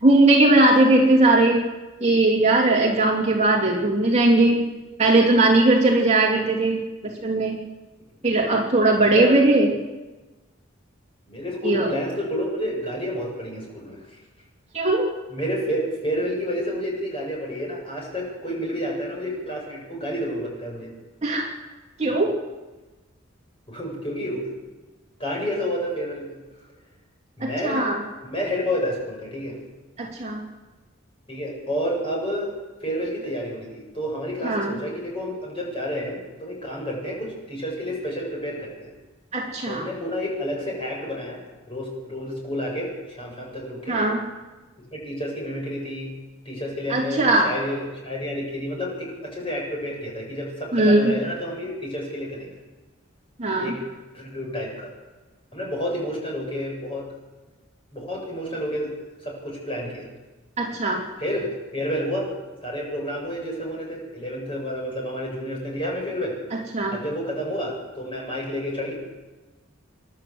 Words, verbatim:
घूमने के बनाते थे इतने सारे कि यार एग्जाम के बाद घूमने जाएंगे। पहले तो नानी घर चले जाया करते थे बचपन में, फिर अब थोड़ा बड़े हुए थे। मेरे स्कूल में गए तो छोड़ो, मुझे गालियां बहुत पड़ी हैं स्कूल में। क्यों? मेरे फे, फेयरवेल की वजह से मुझे इतनी गालियां पड़ी है ना, आज तक कोई मिल भी जाता है ना मुझे क्लासमेट को, गाली जरूर लगता है मुझे। क्यों? क्योंकि कहानी ऐसा हुआ था फेयरवेल में। अच्छा। मैं मैं हेड बॉय था स्कूल का, ठीक है। अच्छा। ठीक है, और अब फेयरवेल की तैयारी हो रही थी, तो हमारी क्लास ने हाँ। सोचा कि देखो हम अब जब जा रहे हैं तो एक काम करते हैं, कुछ टीचर्स के लिए स्पेशल प्रिपेयर करते हैं। अच्छा। तो हमने पूरा एक अलग से एक्ट बनाया, रोज रोज स्कूल आके शाम शाम तक रुक के, हाँ। इसमें टीचर्स की मिमिक्री थी, टीचर्स के लिए हमने अच्छा। शायरी शायरियाँ लिखी थी, मतलब एक अच्छे से एक्ट प्रिपेयर किया था कि जब सब खत्म हो हम्म। जाएगा ना तो हम ये टीचर्स के लिए करेंगे हाँ। एक ट्रिब्यूट टाइप का। हमने बहुत इमोशनल होके बहुत बहुत इमोशनल होके सब कुछ प्लान किया। अच्छा। फिर फेयरवेल हुआ, सारे प्रोग्राम हुए जैसे होने थे, इलेवेंथ मतलब हमारे जूनियर्स ने दिया हमें फेयरवेल। अच्छा। अब जब वो खत्म हुआ तो मैं माइक लेके चढ़ी,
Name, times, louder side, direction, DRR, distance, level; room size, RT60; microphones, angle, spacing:
voice 1, 0.0-1.6 2.0-4.6 5.0-7.6 8.2-9.7 11.6-11.9 14.7-15.1 21.2-21.5 22.0-22.3 27.4-28.0 30.0-30.4 34.4-34.7 39.3-39.9 43.9-44.2 46.9-47.5 50.7-51.1 53.4-53.7 60.6-61.0 66.7-67.0, right 2 dB, 35° right, -2 dB, 3.1 m, -19 dB
voice 2, 9.1-9.4 11.3-14.0 15.3-20.9 23.7-24.5 25.2-26.4 27.4-27.9 28.2-29.6 31.3-38.9 39.6-44.0 44.9-46.1 46.4-52.6 53.6-53.8 54.1-54.9 55.5-57.1 57.9-58.9 59.2-60.1 61.2-62.3 62.6-66.4 66.9-68.9, equal, 25° left, -2 dB, 7.3 m, -30 dB
28.0 x 12.0 x 7.9 m, 1.2 s
head